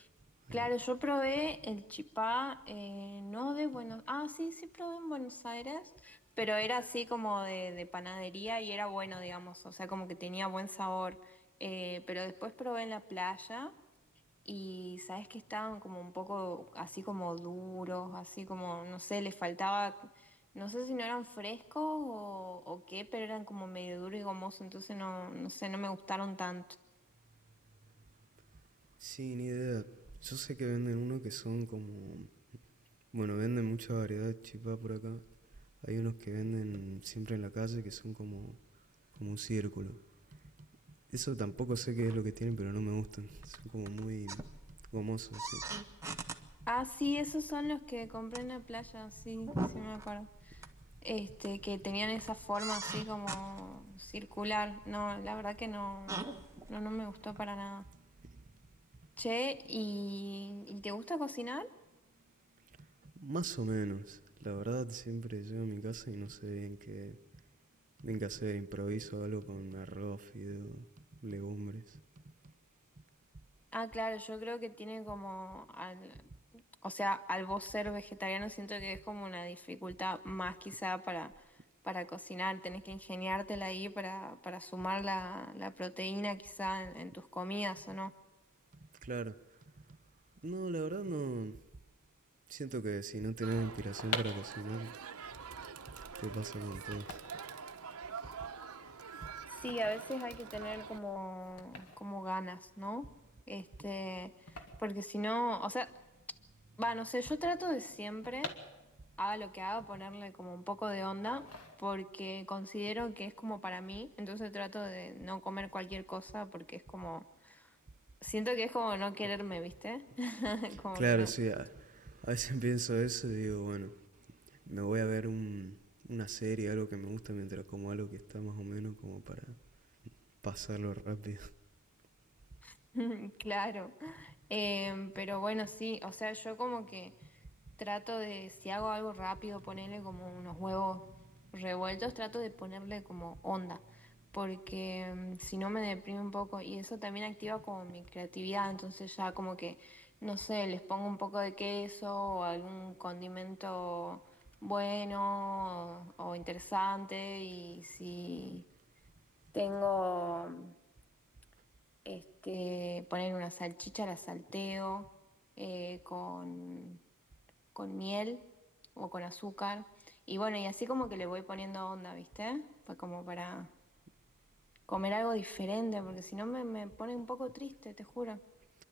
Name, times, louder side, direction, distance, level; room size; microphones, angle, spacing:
voice 1, 0.5-13.7 14.5-20.0 20.2-26.6 46.7-50.6 51.0-56.2 56.7-57.8 59.2-61.7 73.7-81.3 81.8-88.1 99.6-103.1 103.5-104.3 104.8-105.9 106.8-108.5 109.2-111.5 111.8-117.6 118.2-121.3 132.6-137.1 137.8-141.0 141.5-144.1 144.3-154.2 154.6-158.6 159.5-160.7 162.1-165.0 165.6-167.0 167.8-168.4 169.0-173.7 174.9-178.4, equal, 5° left, 0.7 m, -39 dB
voice 2, 29.0-29.9 30.2-32.3 33.1-35.2 35.8-38.6 39.2-40.0 41.1-44.4 44.9-45.6 49.4-49.5 63.2-67.2 68.0-70.8 71.2-71.8 89.0-89.3 90.4-91.6 92.5-94.9 96.2-97.2 99.2-99.3 120.9-123.9 124.7-125.8 126.0-129.4 130.4-131.5 139.8-140.4, right 3 dB, 35° right, 0.7 m, -37 dB
sound 1, 42.0-57.7, right 2 dB, 15° right, 0.9 m, -46 dB
Crowd, 93.4-101.0, right 6 dB, 70° right, 1.0 m, -46 dB
sound 2, 94.0-105.9 106.1-106.2 106.4-109.3 109.7-110.7 111.3-112.3 112.6-112.9, left 3 dB, 90° left, 2.1 m, -46 dB
27.0 x 11.5 x 8.8 m
head